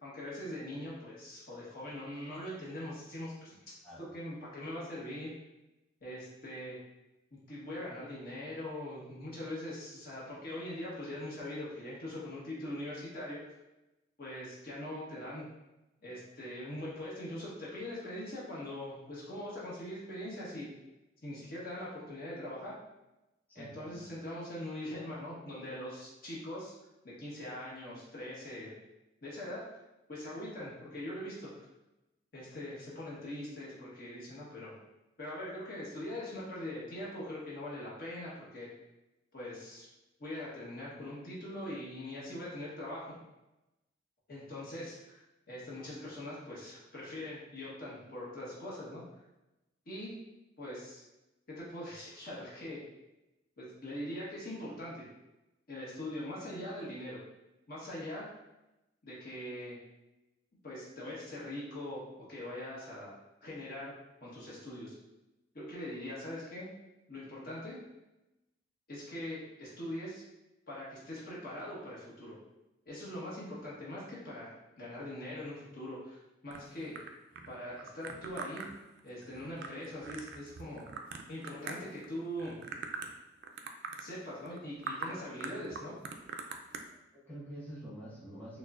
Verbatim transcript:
Aunque a veces de niño, pues, o de joven, no no lo entendemos, decimos: "Pues, ¿esto Claro. qué para qué me va a servir? Este, que voy a ganar dinero", muchas veces, o sea, porque hoy en día, pues, ya es muy sabido que ya incluso con un título universitario, pues, ya no te dan, este, un buen puesto, incluso te piden experiencia cuando, pues, ¿cómo vas a conseguir experiencia si si ni siquiera te dan la oportunidad de trabajar? Sí, Entonces, claro. entramos en un dilema, ¿no? Donde los chicos de quince años, trece, de esa edad, pues, se agüitan, porque yo lo he visto, este, se ponen tristes porque dicen: "No, pero pero a ver, creo que estudiar es una pérdida de tiempo, creo que no vale la pena porque, pues, voy a terminar con un título y y ni así voy a tener trabajo". Entonces, este, muchas personas, pues, prefieren y optan por otras cosas, ¿no? Y, pues, ¿qué te puedo decir? La verdad que, pues, le diría que es importante el estudio, más allá del dinero, más allá de que, pues, te vayas a hacer rico o que vayas a generar con tus estudios. Yo que le diría, ¿sabes qué? Lo importante es que estudies para que estés preparado para el futuro. Eso es lo más importante, más que para ganar dinero en un futuro, más que para estar tú ahí, este, en una empresa, así es es como importante que tú sepas, ¿no? Y y tengas habilidades, ¿no? Creo que eso es lo más lo más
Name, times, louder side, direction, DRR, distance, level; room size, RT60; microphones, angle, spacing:
voice 1, 0.0-3.6 4.1-5.3 6.0-6.8 7.3-13.4 14.2-15.4 16.0-20.7 21.2-22.7 23.5-26.7 27.0-28.7 29.2-29.8 30.1-31.7 32.3-34.7 35.2-38.7 39.3-39.9 40.2-43.2 44.3-45.2 45.5-49.0 49.9-50.1 50.6-51.0 51.6-52.8 53.6-55.1 55.7-57.2 57.7-58.3 59.0-59.8 60.6-63.1 63.4-63.9 64.2-65.0 65.5-66.7 67.1-67.8 68.9-70.2 70.7-72.4 72.8-77.0 77.5-78.7 79.0-80.8 81.3-82.6 84.0-85.9, left 1 dB, 50° left, -6 dB, 1.1 m, -42 dB
voice 2, 23.5-24.2 86.8-88.6, right 1 dB, 10° left, -10 dB, 1.1 m, -47 dB
sound 1, 76.5-82.1 82.4-83.2 83.4-84.1 84.5-84.6 84.8-85.1 85.4-86.8, right 5 dB, 55° right, 0.4 m, -42 dB
6.1 x 2.1 x 2.4 m, 0.97 s
head